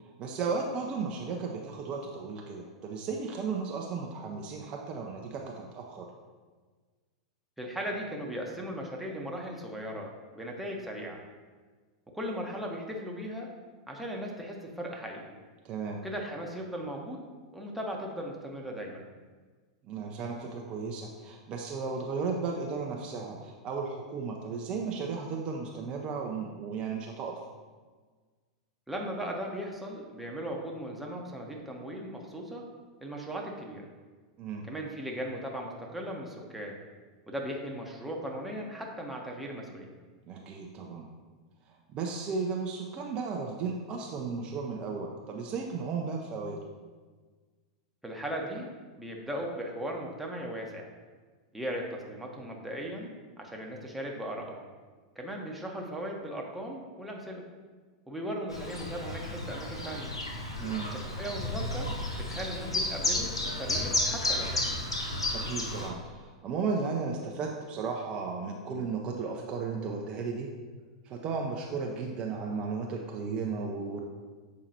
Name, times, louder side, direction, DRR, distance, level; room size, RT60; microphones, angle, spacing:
voice 1, 0.0-6.1 15.6-16.0 19.8-27.4 34.4-34.7 40.2-41.1 41.7-46.7 60.6-60.9 65.3-70.5 71.0-74.0, right 5 dB, 35° right, 0 dB, 0.6 m, -35 dB
voice 2, 7.6-11.2 12.1-13.5 13.9-15.2 16.0-17.2 17.5-19.1 28.9-32.7 33.0-33.9 34.6-36.8 37.3-39.9 48.0-48.7 49.0-50.9 51.5-54.7 55.1-57.4 58.1-60.1 60.8-61.9 62.2-64.8, equal, 5° right, -1 dB, 1.0 m, -37 dB
Chirp tweet, 58.5-65.9, left 1 dB, 85° left, 1.0 m, -32 dB
7.2 x 4.8 x 2.9 m, 1.4 s
figure-of-eight pair, 90°, 3 cm